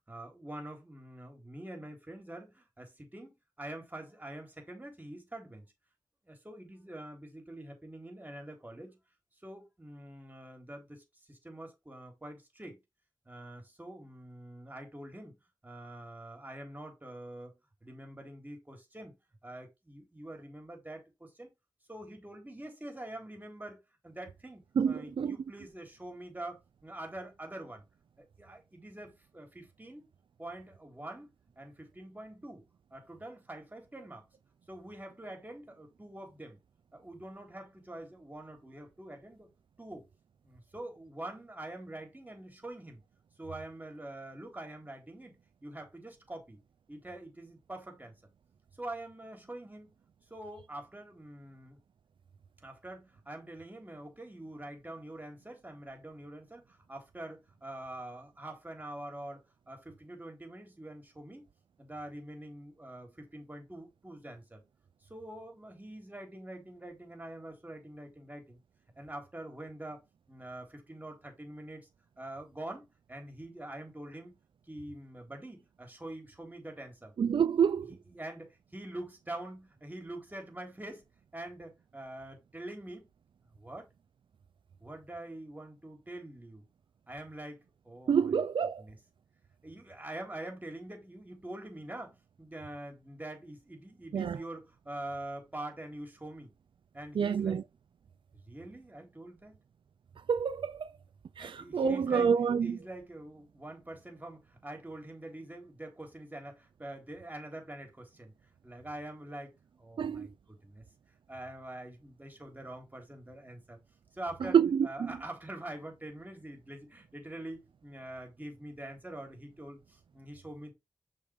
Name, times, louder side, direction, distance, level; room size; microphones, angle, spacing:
voice 1, 0.1-5.7 6.3-9.0 9.4-12.8 13.3-15.4 15.6-19.1 19.4-21.5 21.9-27.8 28.2-30.0 30.4-31.3 31.6-34.2 34.7-36.6 36.9-39.5 39.8-40.1 40.4-43.0 43.4-46.6 46.9-48.1 48.8-49.9 50.3-51.8 52.6-59.4 59.7-61.4 61.8-64.6 65.0-68.6 69.0-70.0 70.3-71.9 72.2-74.4 74.7-77.1 77.9-81.0 81.3-83.1 83.5-83.9 84.8-86.7 87.1-88.4 88.8-89.0 89.6-96.5 96.9-97.6 98.5-99.6 101.4-108.3 108.6-109.5 109.8-110.8 111.3-113.8 114.1-114.6 114.8-120.7, right 1 dB, 20° right, 3.6 m, -45 dB
voice 2, 24.8-25.4 77.2-77.9 88.1-88.8 94.1-94.4 97.2-97.6 100.3-100.9 101.4-102.8 110.0-110.3 114.5-115.1, right 7 dB, 90° right, 0.4 m, -27 dB
6.5 x 5.4 x 3.6 m
wide cardioid pair, 75°, 8 cm